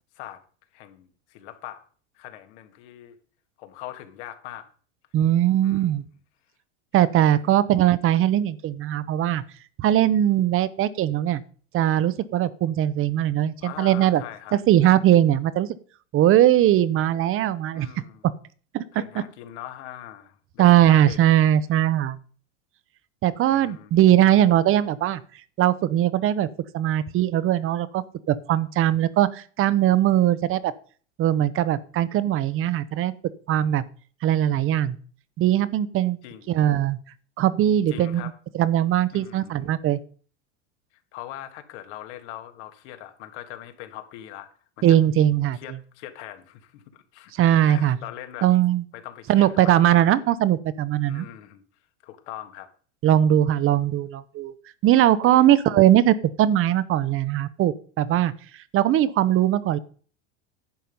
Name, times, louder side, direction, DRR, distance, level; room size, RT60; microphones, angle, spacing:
voice 1, 0.7-1.8 2.2-3.2 3.6-4.7 5.6-6.0 7.2-7.3 13.6-14.5 17.7-18.3 18.9-21.4 23.5-23.9 36.2-36.7 37.9-38.3 39.1-39.6 41.1-44.5 44.8-45.0 45.5-47.3 47.6-48.5 48.9-50.2 51.0-51.6 52.0-52.7 55.3-55.5, left 12 dB, 70° left, 8 dB, 2.0 m, -41 dB
voice 2, 5.1-6.0 6.9-9.4 9.8-11.4 11.7-14.2 14.7-15.7 16.1-17.9 18.7-18.8 19.1-19.2 20.6-22.2 23.2-25.2 25.6-26.5 26.7-30.7 31.2-33.1 33.5-33.8 34.2-35.0 35.4-36.2 36.5-37.0 37.4-38.2 38.5-40.0 44.8-45.6 47.4-48.0 48.4-48.8 49.3-51.3 53.0-54.5 54.8-58.3 58.7-59.8, right 12 dB, 35° right, 17 dB, 0.8 m, -20 dB
10.5 x 7.1 x 5.4 m, 0.43 s
supercardioid pair, 110°, 35 cm